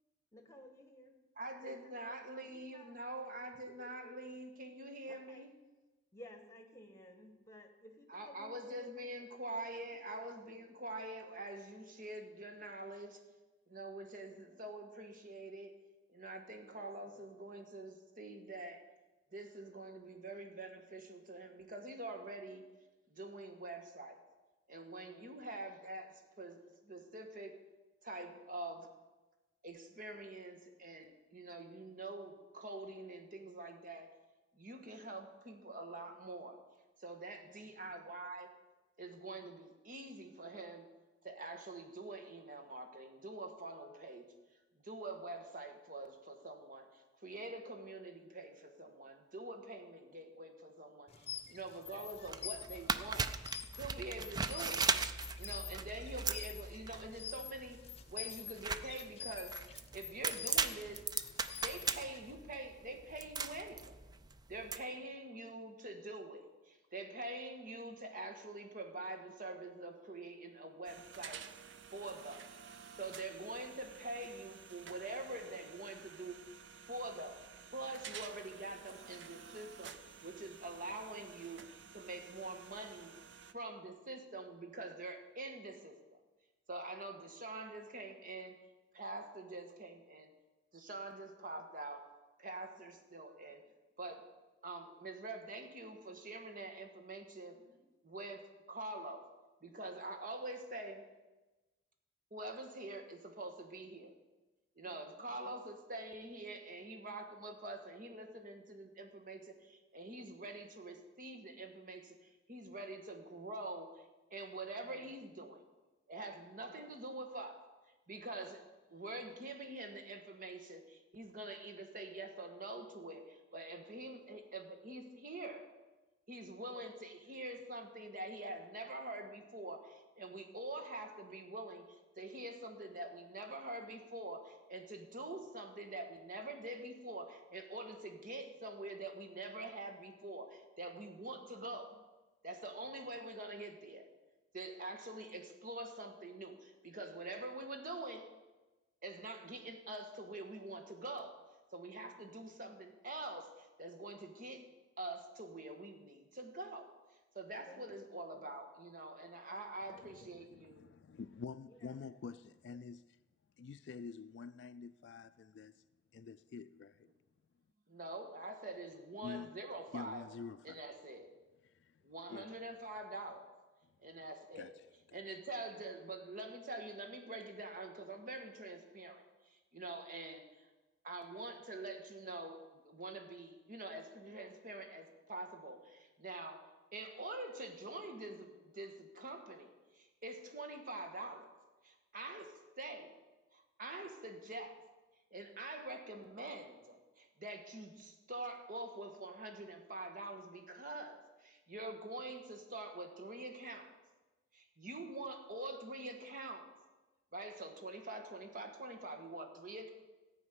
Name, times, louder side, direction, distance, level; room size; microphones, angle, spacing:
voice 1, 0.3-1.1 1.6-2.1 2.4-3.0 3.7-3.8 4.0-4.2 5.1-5.4 6.1-9.1 9.8-9.9 14.4-14.7 16.7-16.8 25.0-25.3 37.4-38.0 55.6-56.3 64.9-65.1 97.5-97.9 104.8-105.6 114.8-115.1 116.7-116.9 126.6-126.9 141.3-141.4 141.9-142.0 142.8-142.9 152.1-152.2 157.6-158.1 158.3-158.5 159.4-160.3 161.8-161.9 162.3-162.4 162.7-162.8, equal, 15° left, 1.4 m, -59 dB
voice 2, 1.4-5.5 8.1-13.2 13.7-15.7 16.1-18.8 19.3-22.6 23.1-24.2 24.7-26.6 26.8-27.5 28.0-28.9 29.6-34.1 34.6-36.6 37.0-38.5 39.0-40.9 41.2-44.3 44.8-53.3 53.8-54.9 55.4-57.8 58.1-59.6 59.9-61.1 61.3-63.9 64.5-71.5 71.9-72.4 73.0-76.4 76.9-77.4 77.7-83.1 83.5-86.2 86.7-88.6 88.9-90.3 90.7-92.1 92.4-93.6 94.0-94.2 94.6-97.5 98.0-99.3 99.6-101.1 102.3-104.1 104.8-114.0 114.3-115.6 116.1-117.6 118.1-118.6 118.9-125.7 126.3-141.9 142.4-144.1 144.5-148.3 149.0-151.4 151.7-154.7 155.0-156.9 157.3-160.8 167.9-170.2 170.6-171.3 172.0-173.5 174.0-174.7 175.1-179.2 179.5-180.7 181.0-191.5 191.8-193.1 193.5-194.8 195.3-203.9 204.5-206.7 207.3-209.9, right 2 dB, 50° right, 1.4 m, -46 dB
sound 1, 51.1-62.4, left 9 dB, 35° left, 0.8 m, -48 dB
sound 2, 52.1-64.8, right 5 dB, 20° right, 0.4 m, -38 dB
sound 3, 70.8-83.5, right 7 dB, 85° right, 0.6 m, -53 dB
voice 3, 160.3-163.2 163.6-165.8 166.1-167.1 169.2-169.5 169.9-170.9 171.6-172.0 172.3-172.5 174.6-174.7 175.1-175.2, left 5 dB, 70° left, 0.3 m, -48 dB
14.5 x 5.3 x 9.5 m
head